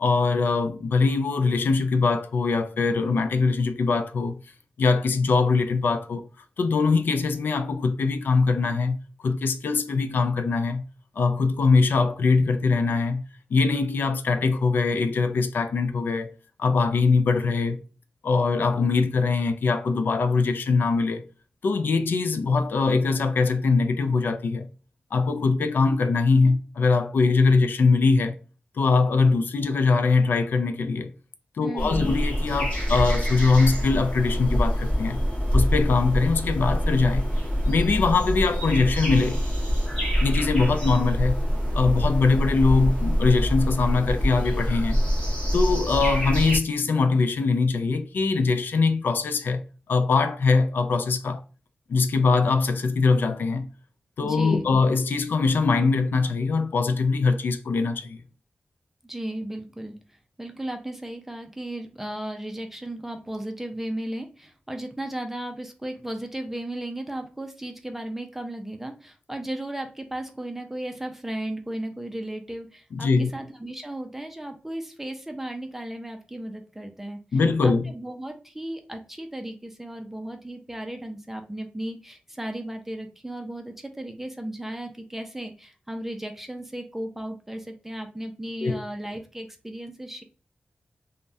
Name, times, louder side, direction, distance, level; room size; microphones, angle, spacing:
voice 1, 0.0-4.4 4.8-6.3 6.6-9.0 9.2-10.8 11.2-13.2 13.5-16.3 16.6-17.8 18.2-21.3 21.6-24.7 25.1-28.4 28.8-31.1 31.6-35.2 35.5-37.2 37.7-39.4 40.2-41.4 41.7-45.0 45.5-51.4 51.9-53.7 54.2-58.2 72.9-73.3 77.3-77.9 88.6-88.8, left 4 dB, 85° left, 0.3 m, -22 dB
voice 2, 31.6-32.1 54.2-54.8 59.0-90.2, right 1 dB, 10° right, 0.4 m, -35 dB
birds night stk, 31.8-46.6, equal, 35° left, 1.2 m, -25 dB
3.4 x 2.1 x 2.5 m
wide cardioid pair, 135°, 3 cm